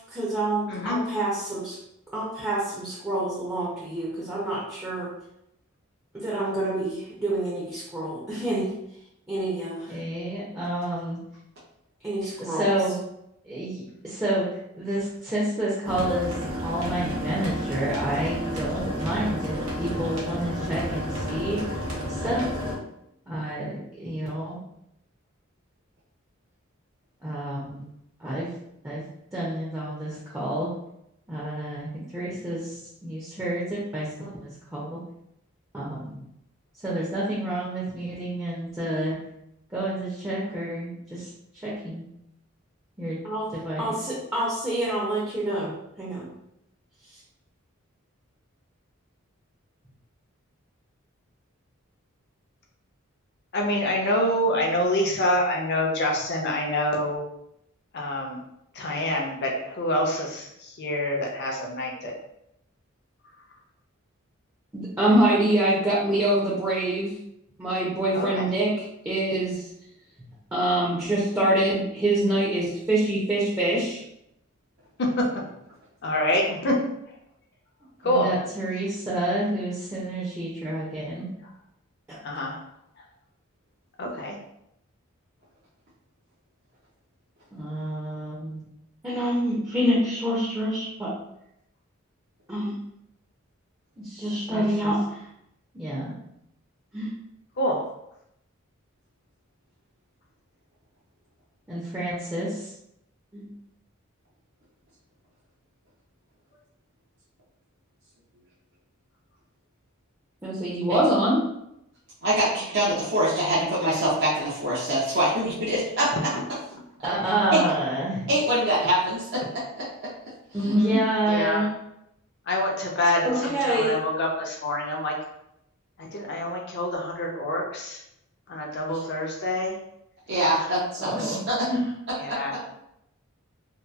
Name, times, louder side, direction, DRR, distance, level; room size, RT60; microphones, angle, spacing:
voice 1, 0.1-1.8 2.1-5.1 6.1-8.7 9.3-11.2 12.0-13.0 13.5-14.5 14.7-16.3 16.6-21.6 22.1-22.5 23.3-24.6 27.2-27.8 28.2-28.5 28.8-29.0 29.3-30.7 31.3-35.0 35.7-36.2 36.8-39.2 39.7-41.3 41.6-42.0 43.0-46.3 64.7-67.1 67.6-69.7 70.5-74.0 78.0-81.3 87.5-88.6 89.0-91.1 92.5-92.7 94.0-95.0 95.7-96.1 96.9-97.1 101.7-102.5 103.3-103.4 110.4-111.4 117.0-118.3 120.5-121.7 123.3-123.9 131.0-131.4 131.7-131.8, right 1 dB, 15° right, -7 dB, 0.5 m, -27 dB
voice 2, 0.7-1.0 53.5-57.2 57.9-58.4 58.8-62.1 68.1-68.4 75.2-75.3 76.0-76.8 78.0-78.3 82.2-82.6 84.0-84.4 97.6-97.8 116.3-116.4 117.2-117.3 121.3-121.7 122.5-125.1 126.0-128.0 128.5-129.8 132.2-132.5, left 1 dB, 55° left, 0 dB, 0.6 m, -26 dB
sound 1, 15.8-22.8, equal, 80° right, 0.8 m, -31 dB
voice 3, 112.2-116.3 117.5-117.6 118.3-119.9 120.6-120.7 128.9-129.0 130.3-131.7 132.3-132.4, right 1 dB, 55° right, -8 dB, 0.6 m, -24 dB
2.7 x 2.3 x 2.3 m, 0.79 s
head